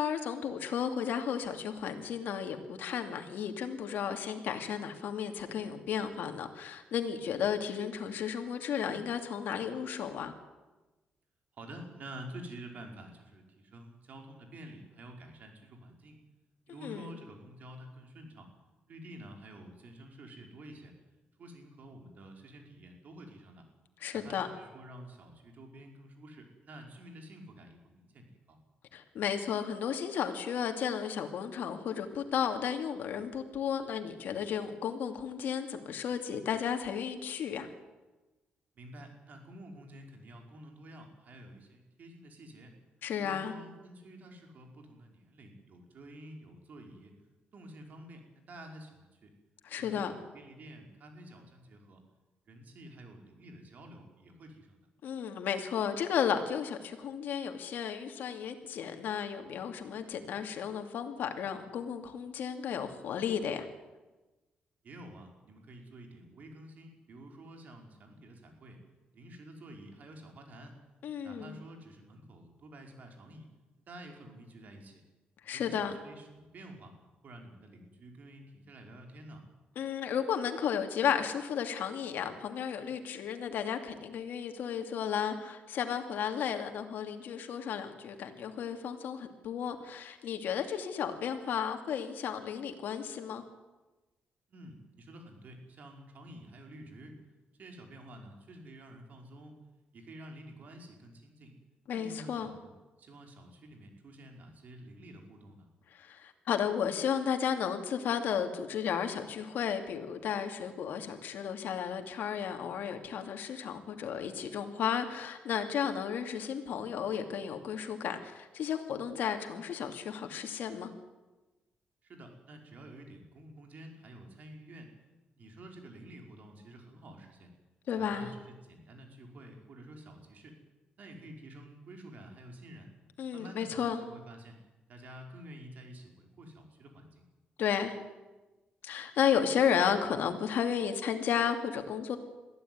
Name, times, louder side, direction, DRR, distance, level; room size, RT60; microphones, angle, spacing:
voice 1, 0.0-10.3 16.8-17.2 24.0-24.5 28.9-37.7 43.0-43.5 49.6-50.1 55.0-63.7 71.0-71.6 75.4-75.9 79.8-93.4 101.9-102.5 105.9-120.9 127.9-128.3 133.2-134.0 137.6-138.0 138.8-142.2, left 8 dB, 75° left, 6 dB, 2.6 m, -33 dB
voice 2, 11.6-16.2 16.7-18.5 18.9-20.9 21.4-23.6 24.1-28.6 38.7-42.7 43.2-47.1 47.5-49.3 49.8-52.0 52.5-54.8 64.8-68.8 69.1-70.7 71.2-73.5 73.9-75.0 75.5-76.9 77.2-79.4 94.5-97.2 97.6-99.6 99.9-101.5 101.9-102.7 103.0-105.7 122.0-124.9 125.4-127.5 128.0-130.6 131.0-132.9 133.3-134.6 134.9-137.2, right 1 dB, 55° right, 3 dB, 5.1 m, -50 dB
22.5 x 15.5 x 9.6 m, 1.1 s
cardioid pair, 95°, 3 cm